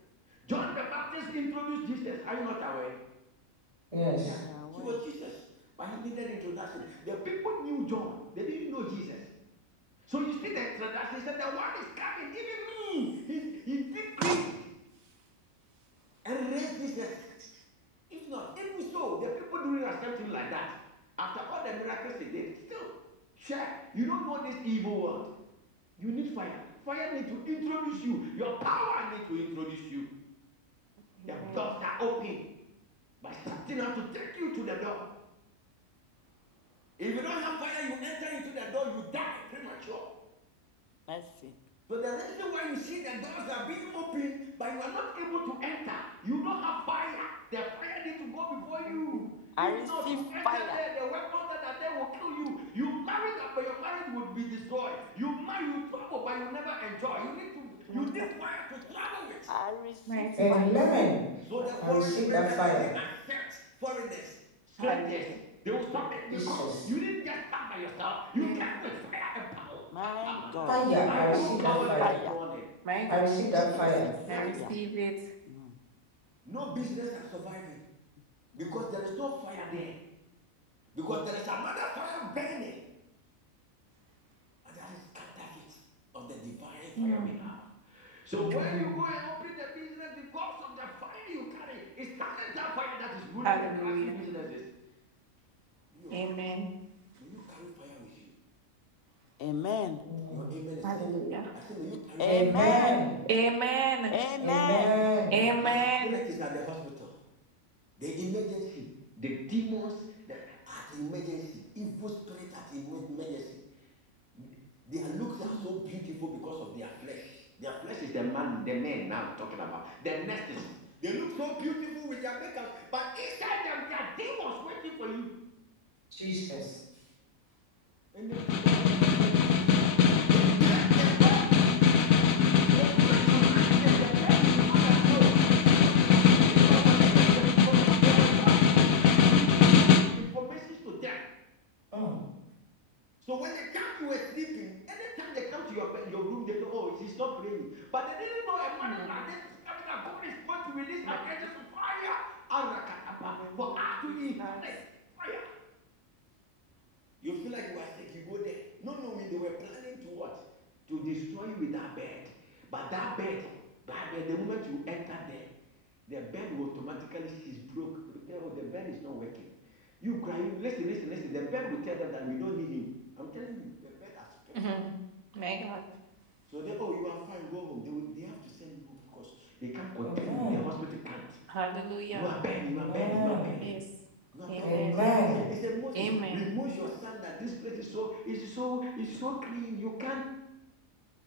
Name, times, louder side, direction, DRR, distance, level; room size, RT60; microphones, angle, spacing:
voice 1, 0.3-2.9 4.3-4.4 4.7-5.4 5.8-9.3 10.1-14.4 16.2-17.3 18.1-20.6 21.2-22.9 23.4-25.2 26.0-30.0 31.3-32.4 33.2-35.1 37.0-40.1 41.9-49.3 49.6-59.5 61.5-64.3 64.7-65.2 65.6-70.7 71.1-72.7 74.3-74.5 76.5-77.8 78.6-79.9 80.9-82.8 84.6-85.8 86.1-87.5 87.9-94.6 95.9-96.2 97.2-98.3 100.3-100.9 101.5-102.5 105.6-105.8 106.0-107.1 108.0-108.9 109.2-113.6 114.3-114.5 114.9-120.7 121.0-125.3 128.1-129.8 130.1-131.9 132.6-141.2 143.2-154.7 155.2-155.5 157.2-160.3 160.9-163.5 163.8-165.5 166.1-169.5 170.0-172.9 173.2-174.6 176.5-181.4 182.1-183.7 184.3-190.2, equal, 5° right, -3 dB, 1.6 m, -37 dB
voice 2, 3.9-4.4 60.4-61.2 61.8-62.9 66.3-66.7 70.7-72.0 73.1-74.1 88.4-88.8 100.1-100.5 102.2-103.1 104.4-105.3 126.1-126.8 130.7-130.8 141.9-142.2 180.0-180.6 182.9-183.5 184.6-185.4, equal, 25° right, -7 dB, 3.5 m, -28 dB
voice 3, 4.4-4.9 41.1-41.5 49.6-50.8 59.5-60.8 69.9-70.8 71.2-71.7 72.0-72.3 73.7-74.7 75.5-75.8 78.6-78.8 99.4-100.0 102.2-103.0 104.1-105.1, left 8 dB, 65° left, 11 dB, 0.6 m, -34 dB
voice 4, 31.2-31.8 48.9-49.3 57.9-58.1 60.1-60.7 61.6-61.7 64.8-65.4 68.3-68.5 72.0-72.1 72.8-73.6 74.3-75.3 87.0-87.4 93.4-94.3 96.1-96.7 100.8-101.7 103.2-104.2 105.3-106.2 115.4-115.7 130.5-130.7 148.8-149.2 151.0-151.2 153.1-154.6 174.5-174.9 175.3-175.8 181.5-182.4 183.6-183.8 184.5-185.1 185.9-186.5, right 4 dB, 80° right, 5 dB, 1.5 m, -33 dB
Snare drum, 128.3-140.2, left 7 dB, 85° left, 1.1 m, -22 dB
9.4 x 9.1 x 3.6 m, 0.87 s
omnidirectional pair, 1.4 m